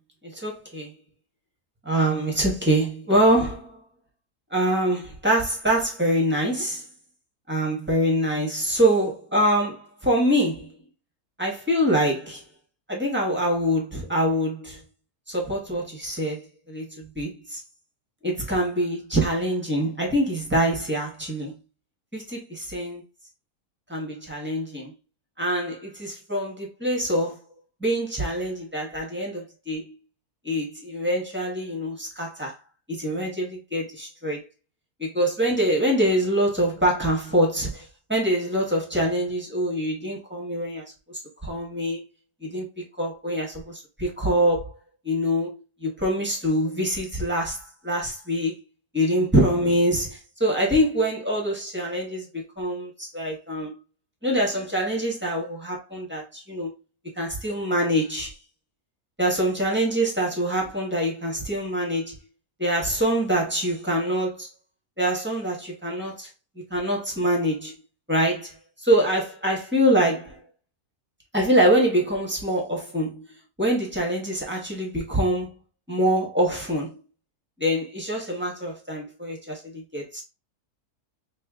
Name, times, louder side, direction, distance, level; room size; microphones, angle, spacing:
voice 1, 0.2-0.9 1.8-3.8 4.5-6.8 7.5-10.7 11.4-12.4 12.9-14.8 15.3-17.6 18.2-21.5 22.1-23.0 23.9-24.9 25.4-27.4 27.8-29.9 30.4-32.6 32.9-34.4 35.0-37.8 38.1-40.8 41.4-42.0 42.4-42.6 43.0-44.7 45.0-48.6 48.9-53.7 54.2-56.7 57.2-58.3 59.2-62.1 62.6-64.5 65.0-66.3 66.7-67.7 68.1-68.5 68.8-70.4 71.3-73.2 73.6-75.5 75.9-76.9 77.6-80.2, equal, 10° right, 1.2 m, -24 dB
3.3 x 3.1 x 3.6 m
omnidirectional pair, 1.6 m